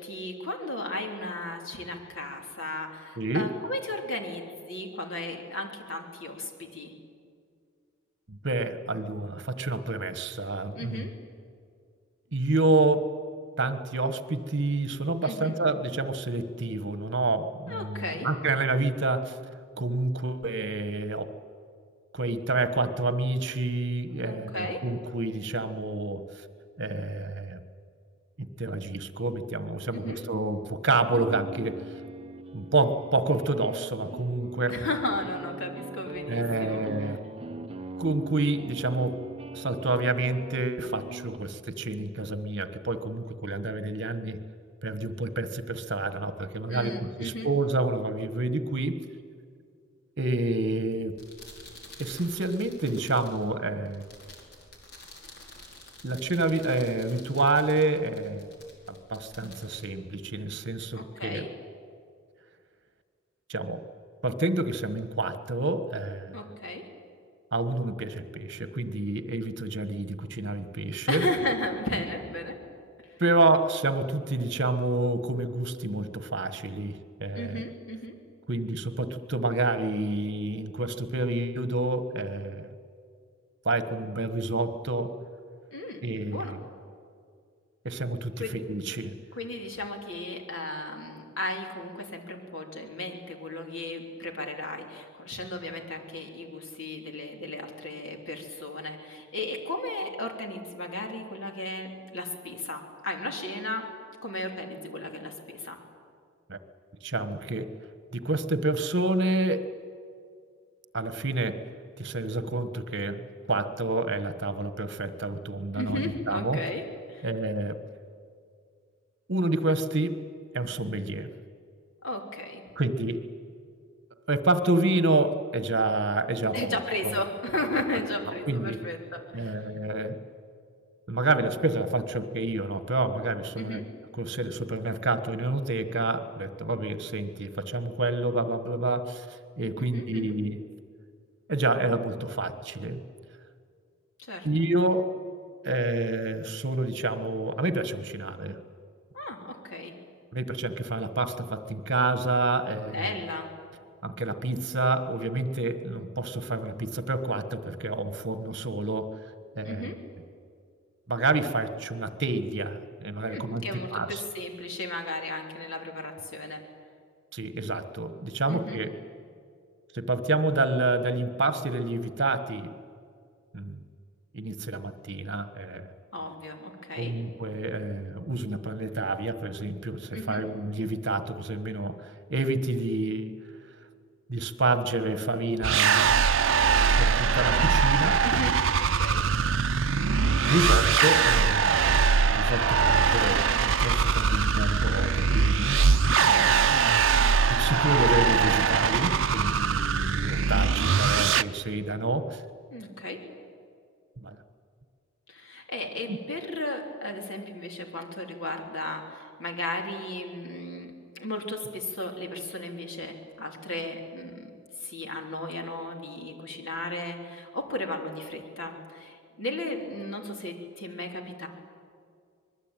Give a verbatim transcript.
Ti quando hai una cena a casa, uhm, Mh. come ti organizzi quando hai anche tanti ospiti? Beh, allora faccio una premessa. Mh-mh. Mhmm, io tanti ospiti sono Mh-mh. abbastanza, diciamo, selettivo. Non ho mhmm, Okay. anche nella vita comunque ho quei tre, quattro amici, ehm, Okay. con cui diciamo, ehm, interagisco, mettiamo usiamo Mh-mh. questo vocabolo che anche un po' poco ortodosso, ma comunque No, no, capisco benissimo. ehm, con cui diciamo saltuariamente faccio queste cene in casa mia, che poi comunque con l'andare degli anni perdi un po' i pezzi per strada, no, perché magari Mh, uno si mh-mh. sposa, uno va a vivere di qui. Ehm, essenzialmente diciamo, ehm la cena ri ehm, rituale è abbastanza semplice, nel senso che Okay. diciamo, partendo che siamo in quattro, ehm, Okay. a uno non piace il pesce, quindi evito già di di cucinare il pesce. Bene, bene. Però siamo tutti, diciamo, come gusti molto facili, ehm, Mh-mh, mh-mh. quindi soprattutto magari in questo periodo, ehm, vai con un bel risotto, Mh, buono. e e siamo tutti Quin felici. quindi diciamo che, ehm, hai comunque sempre un po' già in mente quello che preparerai, conoscendo ovviamente anche i gusti delle delle altre persone. E e come organizzi magari quella che è la spesa? Hai una cena, come organizzi quella che è la spesa? Beh, diciamo che di queste persone alla fine ti sei resa conto che quattro è la tavola perfetta rotonda, no, Mh-mh, diciamo. okay. Ehm uno di questi è un sommelier. Okay. Quindi reparto vino è già è già a È già posto. preso, è già No, preso, quindi, perfetto. ehm, magari la spesa la faccio anche io, no, però magari sono Mh-mh. nel corsia del supermercato o in enoteca, ho detto: "Vabbè senti facciamo quello, bla, bla, bla, bla", e Mh-mh, mh-mh. quindi e già era molto facile. Certo. Io, ehm, sono diciamo a me piace cucinare. Ah, okay. A me piace anche fare la pasta fatta in casa, ehm, Bella. anche la pizza. Ovviamente non posso fare una pizza per quattro perché ho un forno solo, ehm, Mh-mh. magari faccio una teglia e magari come Mh, che è molto più antipas semplice magari anche nella preparazione. Sì, esatto. Diciamo Mh-mh. che se partiamo dal dagli impasti e dai lievitati, mhmm, inizi la mattina, ehm, Ovvio, okay. comunque, ehm, usi una planetaria, per esempio, se fai Mh-mh. un lievitato così almeno eviti di di spargere farina per tutta la cucina. Mh-mh. Risotto, ehm, risotto comunque non posso fare molte volte, quindi di sicuro direi dei vegetali, quindi ortaggi, carote, sedano. Mh, okay. Vada. E e per, ad esempio, invece quanto riguarda magari, mhmm, molto spesso le persone invece altre, mhmm, si annoiano di cucinare oppure vanno di fretta. Nelle non so se ti è mai capita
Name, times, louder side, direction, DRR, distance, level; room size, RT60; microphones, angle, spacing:
voice 1, 0.0-6.9 10.8-11.1 15.2-15.5 17.7-18.3 24.2-24.8 29.9-30.2 34.7-36.8 46.7-47.5 60.9-61.5 66.3-66.8 71.1-72.6 73.1-73.2 77.4-78.2 85.7-86.6 88.4-88.5 89.3-103.9 104.2-105.8 115.8-116.8 117.1-117.3 122.0-122.6 126.5-129.7 133.6-133.8 139.8-140.3 144.2-144.5 149.1-149.9 152.8-153.5 159.5-160.0 163.3-166.6 168.5-168.8 176.1-177.1 180.1-180.5 188.2-189.2 196.2-196.7 199.9-200.1 202.7-203.2 205.3-214.5 214.8-221.5, left 1 dB, 75° left, 3 dB, 3.5 m, -35 dB
voice 2, 3.2-3.5 8.3-11.1 12.3-13.0 13.6-19.4 19.8-21.3 22.1-26.2 26.8-27.6 28.4-31.8 32.5-34.7 36.3-37.2 38.0-39.2 39.5-44.4 44.8-49.0 50.2-51.2 52.0-54.0 56.0-58.5 58.9-61.5 63.5-63.8 64.2-66.4 67.5-71.2 73.2-77.6 78.5-82.7 83.6-85.1 86.0-86.6 87.8-89.1 106.5-106.6 107.0-107.7 108.1-109.6 110.9-111.6 112.0-116.6 117.2-117.8 119.3-120.2 120.5-121.3 122.8-123.2 124.3-126.8 128.5-128.8 129.3-130.2 131.1-133.8 134.1-140.6 141.5-143.0 144.4-145.1 145.6-148.6 150.3-153.1 154.0-159.1 159.5-159.9 161.1-163.6 163.9-164.1 167.3-168.9 169.9-172.7 173.5-173.8 174.3-175.9 177.0-183.5 184.3-186.2 187.0-188.2 190.5-191.9 192.3-195.8 197.5-202.4 204.2-204.4 206.0-206.2, right 2 dB, 60° right, 11 dB, 1.4 m, -28 dB
sound 1, 31.1-41.4, right 2 dB, 30° right, 0.7 m, -41 dB
Pills in Bottle Closed, 51.0-60.8, left 2 dB, 55° left, 5.2 m, -50 dB
sound 2, 185.6-201.4, right 6 dB, 75° right, 0.6 m, -22 dB
25.0 x 21.5 x 9.0 m, 2.1 s
head